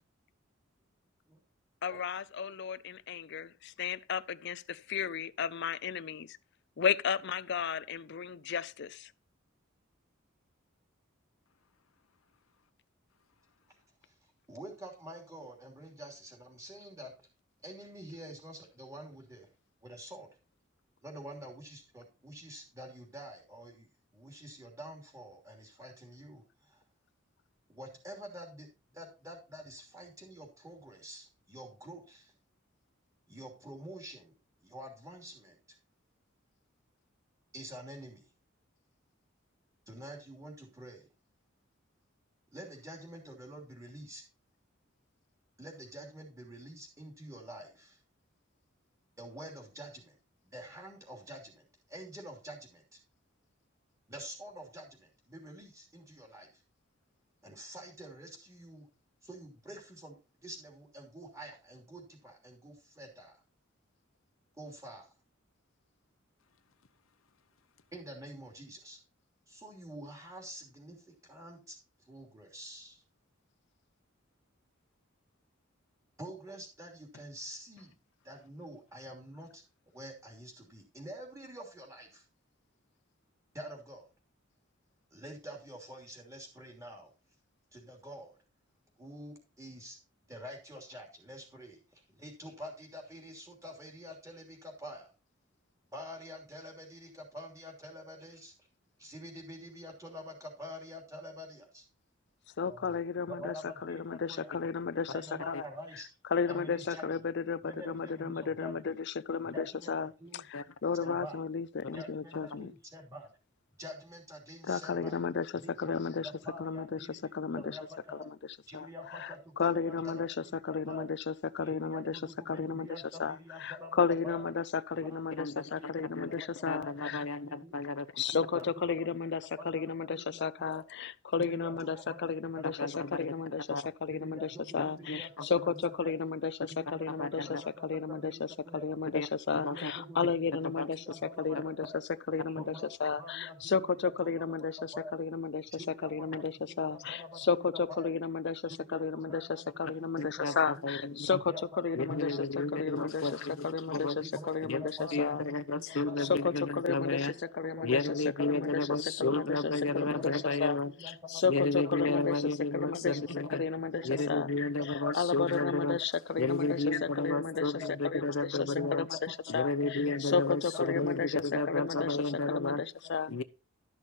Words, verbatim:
Arise, O Lord, in anger. Stand up against the fury of my enemies. Wake up, my God, and bring justice. Wake up, my God, and bring justice. And I'm saying that enemy here is not the one with the with a sword, not the one that wishes wishes that you die or wishes your downfall and is fighting you. Whatever that that that that is fighting your progress, your growth, your promotion, your advancement, is an enemy. Tonight you want to pray. Let the judgment of the Lord be released. Let the judgment be released into your life. The word of judgment, the hand of judgment, angel of judgment, the sword of judgment be released into your life and fight and rescue you so you break free from this level and go higher and go deeper and go further, go far. In the name of Jesus. So you will have significant progress. Progress that you can see that no, I am not where I used to be. In every area of your life, child of God, lift up your voice and let's pray now to the God who is the righteous judge. Let's pray. Barian telebediri kapandia telebedes, Sibidibidibia tolaba kaparia telebedias. So Kalira Madasa Kalira Madasa Kalira Madasa Sakali Kalira Madasa Kalibeda Badada Madada Madada Madada Shakala Madasa. Lord, arise and release the angel of judgment. Judgment against Kalira Madasa Sakala Madasa Sakala Madasa Sakala Madasa Sakala Madasa Kalira Madasa Sakalira Madasa Sakalira Madasa Sakalira Madasa Kalira Madasa Kalira Madasa Sakalira Madasa Sokoto Kalira Madasa Kalira Madasa Saka Kalira Madasa Kalira Madasa Sakalira Madasa Sakalira Madasa Sokoto Kalira Madasa Sakalira Madasa Sakalira Madasa Sakalira Madasa Alagina Madasa Sakalira Madasa Sakalira Madasa Sokoto Kalina Madasha Sakalina Madasha Sakalina Madasha Sa Sokoto Kalina Madasha Sakalina Madasha Sakalina Madasha Sa Sokoto Kalina Madasha Sakalina Madasha Sakalina Madasha Sakalina Madasha Sa Sokoto Kalina Madasha Sakalina Madasha Sakalina Madasha Sakalina Madasha Sokoto Kalina Madasha Sakalina Madasha Sa Alabara Madasha Sakalina Madasha Sakalina Madasha Sakalina Madasha Sakalina Madasha Sa Sokoto Kalina Madasha Sakalina Madasha Sakalina Madasha Sa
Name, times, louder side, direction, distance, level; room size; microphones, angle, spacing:
voice 1, 1.8-6.4 6.8-9.1 102.6-103.5 103.8-105.6 106.3-110.1 110.5-112.7 114.7-116.3 116.6-117.8 118.3-118.4 118.7-118.9 119.2-119.3 119.6-120.3 120.6-122.2 122.5-122.9 123.2-127.2 128.1-132.7 133.1-138.5 138.7-141.1 141.4-141.8 142.3-142.7 143.0-146.5 146.8-151.5 151.8-152.5 152.7-155.4 155.9-157.2 157.6-160.3 160.6-162.4 162.7-163.2 163.5-164.5 165.1-167.7 168.0-168.6 168.9-169.1 169.5-172.2 172.5-173.3, left 5 dB, 55° left, 0.5 m, -33 dB
voice 2, 14.5-17.1 17.6-19.5 19.8-20.3 21.0-26.8 27.7-32.3 33.3-34.3 34.6-35.8 37.5-38.3 39.9-41.1 42.5-44.2 45.6-48.0 49.2-50.2 50.4-53.0 54.1-56.6 57.4-58.9 59.2-63.4 64.6-65.1 67.9-69.0 69.5-73.0 76.2-77.9 78.2-82.2 83.5-84.1 85.1-87.1 87.7-88.4 89.0-90.0 90.3-95.1 95.9-98.5 99.0-101.9 102.6-104.5 105.1-106.1 106.4-107.0 107.6-108.9 109.5-110.4 111.0-111.4 111.9-113.3 113.8-115.2 115.5-118.3 118.7-121.1 121.6-124.5 125.0-127.8 128.3-130.8 131.4-133.6 134.1-136.1 136.7-139.0 139.5-140.4 140.8-142.0 142.5-145.2 145.7-147.5 147.9-148.1 148.6-150.9 151.5-151.8 152.1-152.4 152.7-153.6 154.2-156.6 157.2-158.1 158.4-159.4 159.9-160.5 160.8-161.4 162.9-163.3 163.8-164.6 164.9-165.2 165.7-166.0 166.6-167.1 167.4-167.9 168.5-169.5 169.8-170.2 170.5-171.0 171.5-171.7 172.0-172.4 173.0-173.4, equal, 15° right, 3.0 m, -47 dB
voice 3, 125.4-126.3 126.6-128.1 132.8-133.3 133.7-133.8 135.1-135.5 137.2-137.6 139.1-139.3 139.6-139.9 140.8-140.9 150.2-151.3 152.0-154.2 154.7-154.8 155.1-157.3 157.8-160.9 161.5-163.6 164.0-166.0 166.4-169.1 169.5-172.8 173.3-173.4, left 3 dB, 90° left, 0.7 m, -32 dB
12.5 x 6.4 x 4.2 m
head